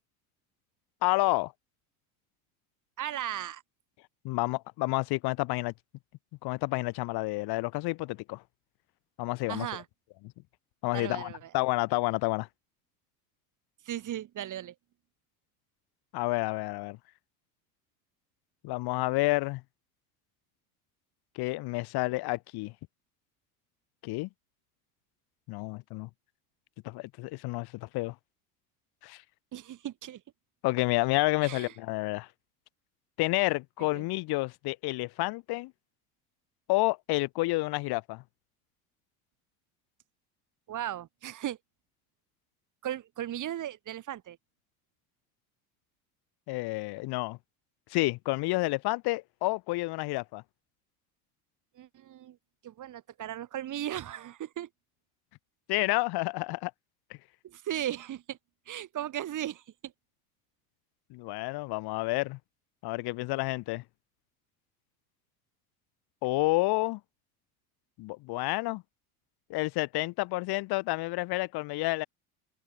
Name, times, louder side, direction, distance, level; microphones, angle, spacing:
voice 1, 1.0-1.5 4.2-5.7 6.4-8.4 9.2-9.7 10.8-12.5 16.1-17.0 18.6-19.6 21.3-22.7 24.0-24.3 25.5-26.1 26.8-28.1 29.0-29.2 30.6-32.3 33.2-35.7 36.7-38.2 46.5-47.4 47.9-50.4 55.7-56.7 57.1-57.2 61.1-62.4 62.8-63.8 66.2-67.0 68.0-68.8 69.5-72.1, left 22 dB, 60° left, 2.9 m, -30 dB
voice 2, 3.0-3.6 9.5-9.8 10.9-11.5 13.8-14.7 29.5-30.2 31.4-31.7 33.8-34.0 40.7-41.6 42.8-44.4 51.8-52.4 52.6-54.7 57.4-58.4 58.7-59.9, right 12 dB, 45° right, 4.0 m, -36 dB
hypercardioid pair, 85°, 44 cm